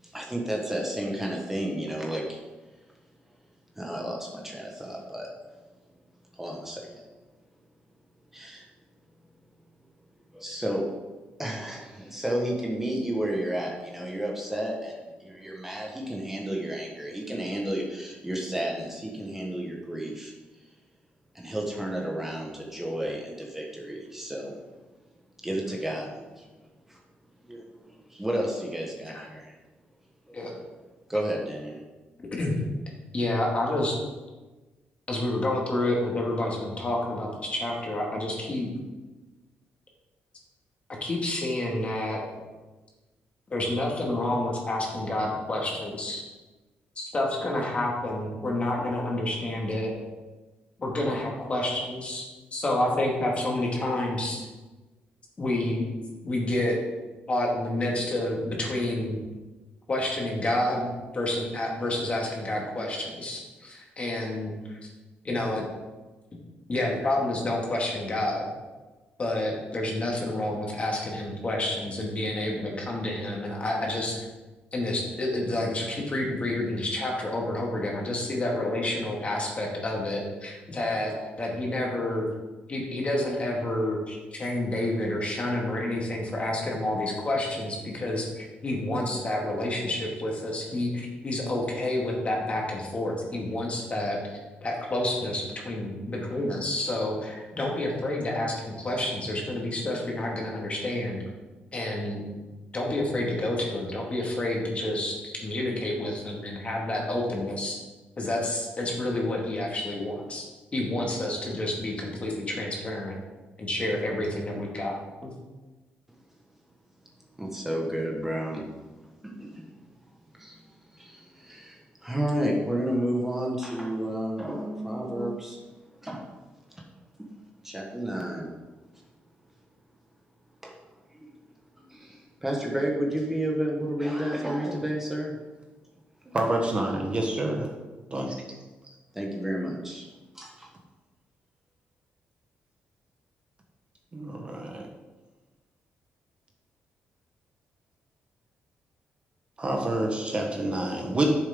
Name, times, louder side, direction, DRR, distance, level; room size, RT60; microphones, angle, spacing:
voice 1, 0.0-2.4 3.8-5.3 6.3-7.1 8.3-8.7 10.3-10.9 11.4-20.6 21.3-24.6 25.4-26.5 26.9-27.0 27.4-29.6 30.3-30.4 31.1-31.8 117.4-118.7 119.2-119.7 120.3-120.6 120.9-125.6 126.0-126.2 127.6-128.5 128.9-129.0 130.6-130.7 131.1-131.3 131.9-135.3 139.1-140.1 140.3-140.7, right 1 dB, 10° right, -2 dB, 1.5 m, -32 dB
voice 2, 33.1-34.0 35.1-38.7 41.0-42.2 43.5-46.2 47.0-49.9 50.8-52.2 52.5-54.4 55.4-55.9 56.2-56.8 57.3-59.2 59.9-64.8 65.2-65.6 66.7-68.4 69.2-74.2 74.7-81.1 81.4-82.3 82.7-94.3 94.6-101.2 101.7-102.2 102.7-107.8 108.2-110.5 110.7-113.2 113.6-114.9 115.2-115.3, left 1 dB, 35° left, -1 dB, 2.3 m, -29 dB
voice 3, 136.3-137.7 138.1-138.3 144.1-144.9 149.6-151.3, right 2 dB, 30° right, 1 dB, 1.3 m, -28 dB
9.6 x 7.2 x 3.9 m, 1.2 s
cardioid pair, 100°, 4 cm